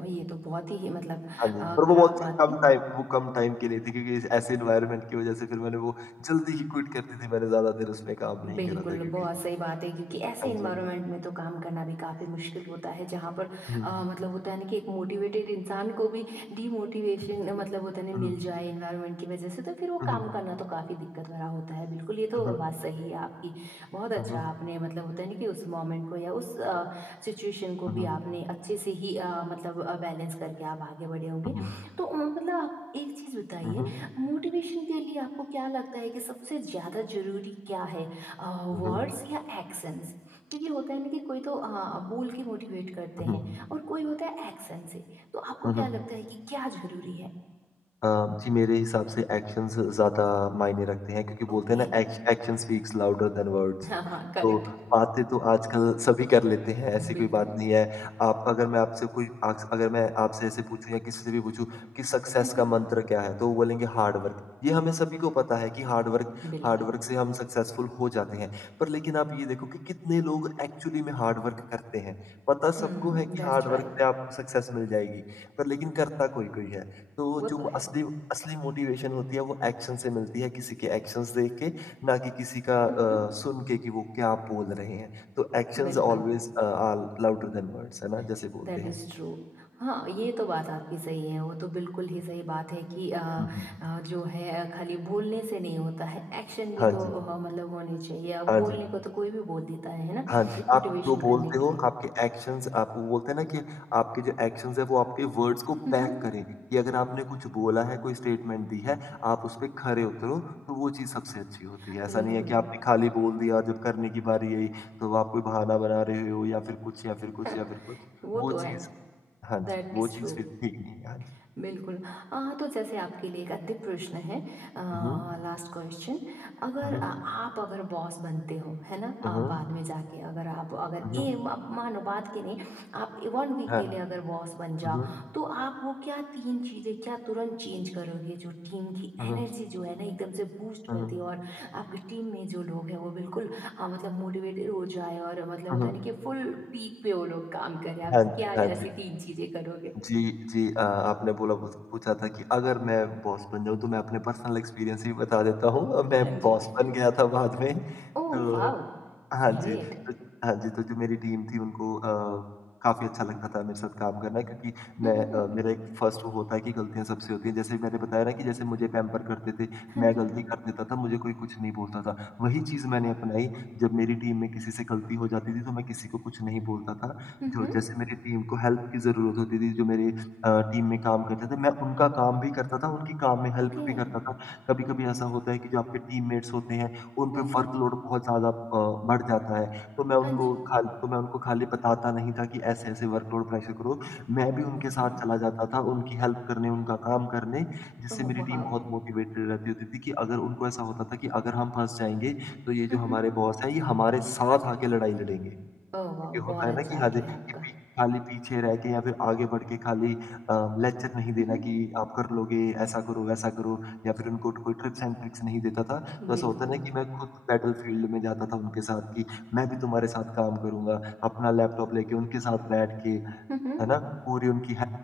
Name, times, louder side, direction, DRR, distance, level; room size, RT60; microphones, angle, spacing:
voice 1, 0.0-2.6 8.4-47.3 51.5-51.9 53.8-54.5 56.9-57.5 62.4-62.7 66.4-66.7 72.8-73.9 77.4-77.9 82.9-83.2 85.8-86.2 88.6-101.8 105.9-106.1 111.8-112.5 117.4-118.7 119.6-120.4 121.2-148.1 148.4-149.9 156.2-156.5 158.1-158.8 159.5-159.8 165.0-165.5 169.9-170.2 177.4-177.8 183.8-184.1 187.3-187.7 190.2-190.4 194.7-195.2 198.1-198.8 202.9-203.2 205.9-207.7 211.5-211.6 216.2-216.8 223.5-223.8, right 1 dB, 50° right, 6 dB, 3.2 m, -34 dB
voice 2, 1.4-2.1 2.4-8.6 8.9-9.0 10.4-10.7 13.7-13.9 18.1-18.3 20.0-20.2 22.4-22.6 24.2-24.4 27.9-28.1 31.4-31.7 33.6-33.9 38.7-39.0 43.2-43.4 45.6-45.9 48.0-53.8 54.4-54.6 54.9-64.3 64.6-72.1 72.5-76.8 77.2-88.9 93.4-93.6 96.8-97.1 98.5-98.8 100.3-106.4 106.7-117.7 118.3-118.8 119.4-119.7 119.9-121.2 124.9-125.2 126.8-127.1 129.2-129.6 131.0-131.3 133.7-133.8 134.8-135.1 139.2-139.4 140.9-141.1 145.7-145.9 148.1-148.7 150.0-158.7 159.3-159.8 160.4-162.4 162.8-183.7 184.0-185.8 186.1-199.8 200.0-200.9 201.2-205.5 206.3-207.2 207.6-223.4 223.8-224.8, left 5 dB, 85° left, 10 dB, 1.2 m, -28 dB
24.5 x 22.0 x 9.0 m, 1.3 s
wide cardioid pair, 125°, 5 cm